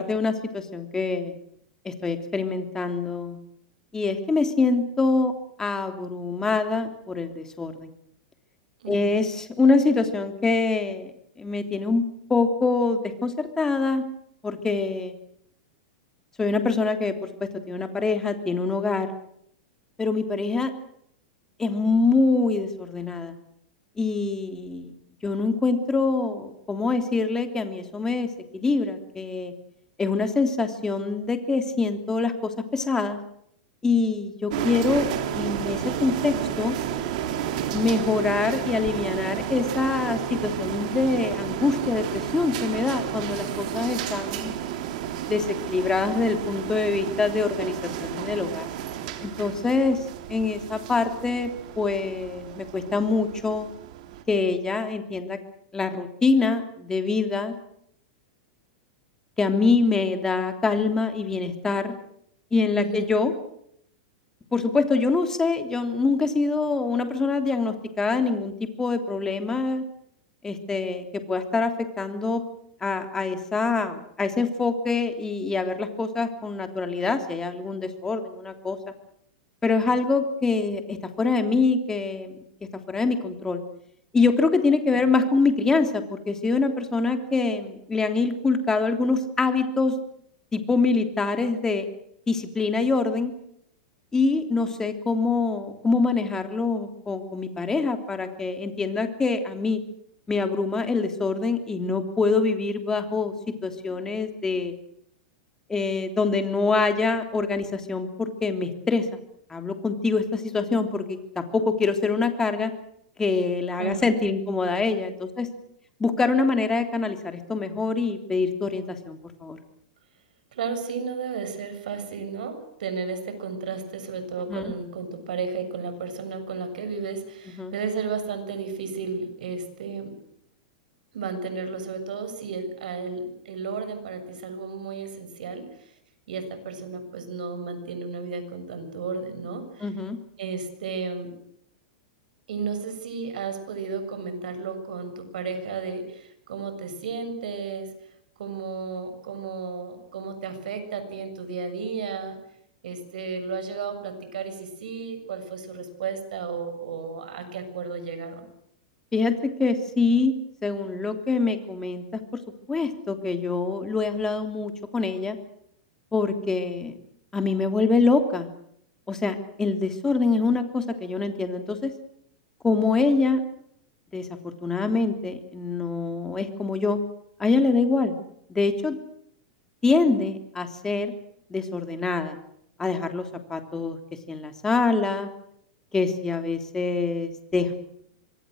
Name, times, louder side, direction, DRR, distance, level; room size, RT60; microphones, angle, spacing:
voice 1, 0.0-1.3 1.8-3.4 3.9-5.3 5.6-7.9 8.9-11.1 11.4-14.0 14.4-15.2 16.4-17.1 17.4-19.1 20.0-20.7 21.6-23.3 24.0-24.9 25.2-28.3 28.5-29.5 30.0-33.2 33.8-35.1 35.3-36.8 37.7-44.6 45.3-48.7 49.2-51.5 51.8-53.7 54.3-55.4 55.7-57.6 59.4-61.9 62.5-63.3 64.5-69.8 70.4-72.4 72.8-78.8 79.6-83.6 84.1-90.0 90.5-91.9 92.3-93.3 94.1-99.8 100.3-103.3 103.6-104.7 105.7-109.1 109.5-112.7 113.2-115.5 116.0-119.6 124.5-124.7 127.6-127.7 139.8-140.2 159.1-160.3 160.6-162.2 162.7-165.4 166.1-166.9 167.3-168.5 169.1-171.9 172.6-173.4 174.1-174.3 174.6-177.0 177.4-178.2 178.5-179.0 179.8-181.1 181.5-182.4 182.8-184.0 184.3-185.3 185.9-187.7, left 4 dB, 10° left, 6 dB, 3.2 m, -25 dB
voice 2, 8.8-9.2 62.8-63.1 84.9-85.0 113.8-114.1 120.5-130.1 131.1-135.7 136.3-139.9 140.4-141.3 142.5-147.9 148.4-152.4 152.8-158.5, right 5 dB, 85° right, 8 dB, 7.0 m, -33 dB
sound 1, 34.5-54.2, right 10 dB, 60° right, 3.6 m, -32 dB
26.0 x 22.5 x 6.5 m, 0.71 s
supercardioid pair, 140°, 5 cm